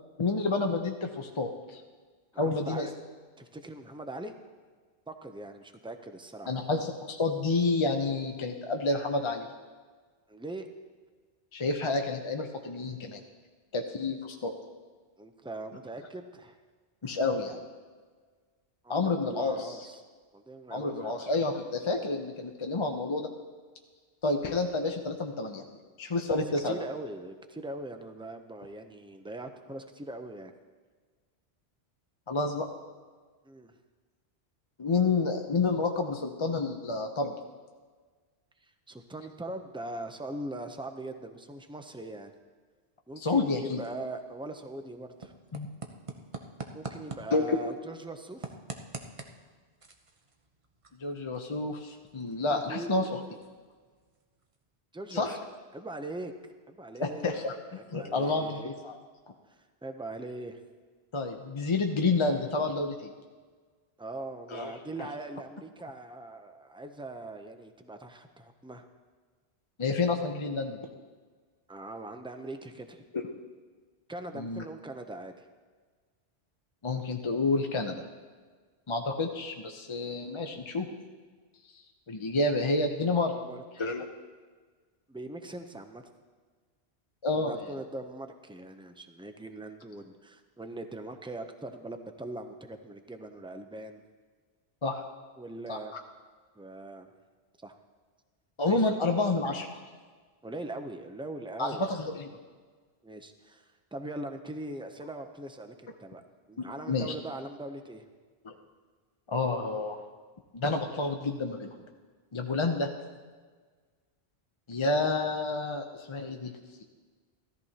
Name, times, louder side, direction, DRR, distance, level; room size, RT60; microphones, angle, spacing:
voice 1, 0.2-1.8 2.4-2.9 6.5-9.5 11.5-13.2 13.7-14.5 17.0-17.6 18.9-19.9 20.7-23.3 24.2-25.6 26.0-26.8 32.3-32.7 34.8-37.3 43.2-43.8 45.5-45.7 47.3-47.6 51.0-53.2 55.1-55.4 57.0-57.6 57.9-59.0 61.1-63.1 64.5-65.1 69.8-70.8 73.1-73.2 74.3-74.6 76.8-78.1 78.9-80.9 82.1-83.4 83.8-84.0 87.2-87.6 94.8-95.0 95.7-96.0 98.6-99.8 101.6-102.3 106.9-107.1 108.4-108.5 109.3-110.0 110.5-111.7 112.3-112.9 114.7-116.5, left 3 dB, 35° left, 3 dB, 0.6 m, -29 dB
voice 2, 2.3-2.9 3.4-4.3 5.1-6.5 10.3-10.7 15.2-16.6 18.8-20.0 20.3-21.1 26.6-30.5 33.4-33.7 38.9-42.3 43.1-45.3 46.7-48.5 52.5-53.4 54.9-55.4 55.7-56.3 56.7-57.4 57.7-58.7 59.8-60.6 64.0-68.9 71.7-73.1 74.1-75.4 83.3-83.6 85.1-86.0 87.3-94.0 95.4-95.9 96.6-97.1 97.6-97.8 98.7-98.9 100.4-101.9 103.0-103.6 103.9-106.2 106.5-108.1, right 2 dB, 5° right, 7 dB, 0.4 m, -41 dB
sound 1, 43.1-54.8, right 3 dB, 35° right, 0.8 m, -47 dB
15.0 x 14.0 x 2.9 m, 1.5 s
omnidirectional pair, 1.1 m